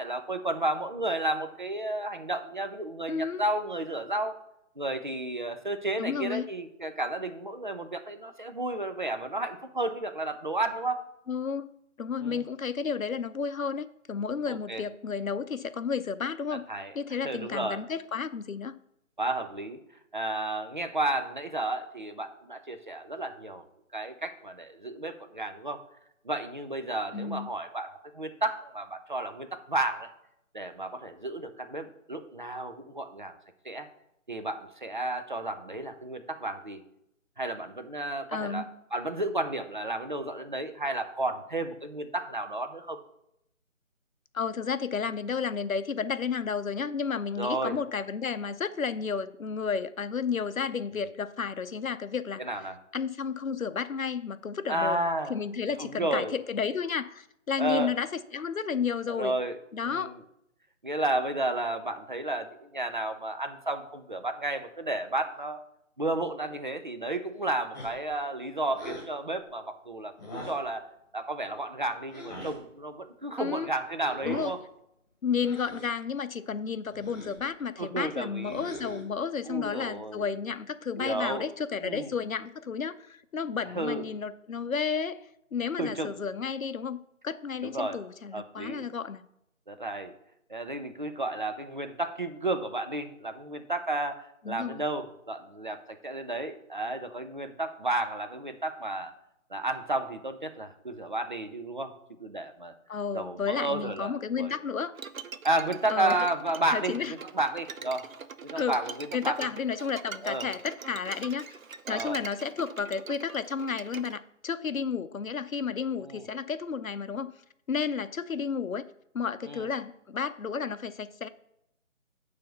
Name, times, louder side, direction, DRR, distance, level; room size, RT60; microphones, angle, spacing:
voice 1, 0.0-4.4 4.8-11.1 12.2-12.4 14.5-14.8 16.7-16.9 17.2-17.8 19.2-19.8 20.1-23.6 23.9-25.8 26.2-30.1 30.5-33.3 33.6-33.9 34.3-36.8 37.4-38.6 38.9-43.0 47.4-47.8 52.4-52.8 54.7-55.4 55.8-56.3 57.6-57.9 59.1-59.6 59.8-60.2 60.8-65.6 66.0-70.1 70.4-70.8 71.1-74.6 77.8-78.7 79.5-80.3 81.0-81.5 81.8-82.1 83.7-84.0 85.8-86.1 87.6-88.0 88.3-88.9 89.7-90.1 90.5-99.1 99.5-101.9 102.2-102.7 103.1-104.5 105.4-108.1 108.4-109.5 110.2-110.5 111.9-112.2 116.0-116.3 119.4-119.7, right 2 dB, 35° right, 8 dB, 0.6 m, -32 dB
voice 2, 3.1-3.4 6.0-6.5 11.3-16.6 16.9-18.8 27.1-27.5 38.3-38.7 44.3-52.4 52.9-55.0 55.3-59.4 59.7-60.2 73.4-73.7 74.2-74.5 75.2-85.2 85.5-89.2 94.4-94.8 102.9-105.0 105.9-106.2 106.7-107.1 108.5-108.8 109.1-111.6 111.9-117.3 117.7-118.8 119.1-121.3, left 6 dB, 80° left, 12 dB, 0.7 m, -32 dB
sound 1, 67.7-68.1 68.7-69.1 70.2-70.7 72.1-72.6 74.0-74.5 75.4-75.9 76.9-77.4 78.5-79.2, equal, 15° left, 1.4 m, -42 dB
Bowed string instrument, 105.0-114.2, right 5 dB, 75° right, 0.7 m, -43 dB
9.8 x 3.5 x 6.7 m, 0.80 s
figure-of-eight pair, 160°, 41 cm